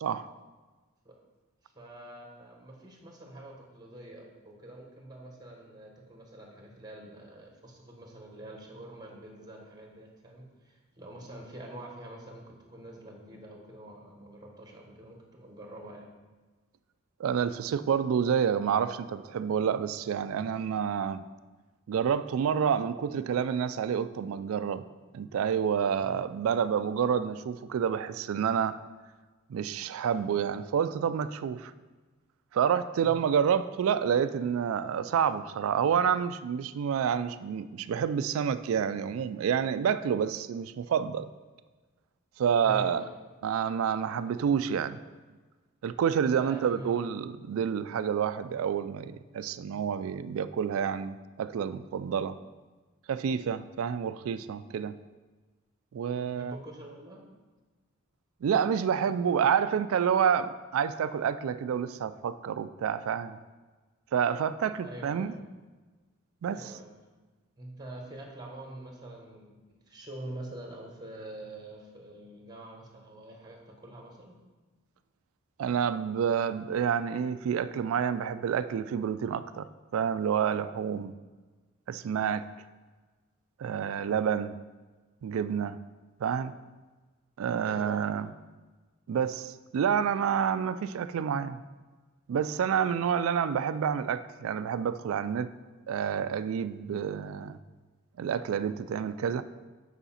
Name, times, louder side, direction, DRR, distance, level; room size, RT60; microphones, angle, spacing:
voice 1, 1.6-16.1 26.0-26.2 33.0-33.2 42.6-43.2 46.4-47.1 56.4-57.2 64.8-65.3 66.5-66.9 67.6-69.6 69.9-74.4 87.6-88.1, right 1 dB, 20° right, 1 dB, 1.2 m, -45 dB
voice 2, 17.2-21.2 21.9-24.8 25.1-28.8 29.5-31.7 32.5-41.3 42.4-43.0 43.4-45.0 45.8-52.4 53.1-54.9 55.9-56.5 58.4-63.4 64.1-65.3 66.4-66.7 75.6-79.7 79.9-81.1 81.9-82.5 83.6-84.6 85.2-85.8 86.2-86.5 87.4-88.3 89.1-91.6 92.3-95.5 95.9-97.6 98.2-99.4, right 7 dB, 70° right, 13 dB, 0.3 m, -28 dB
8.1 x 4.9 x 4.2 m, 1.3 s
head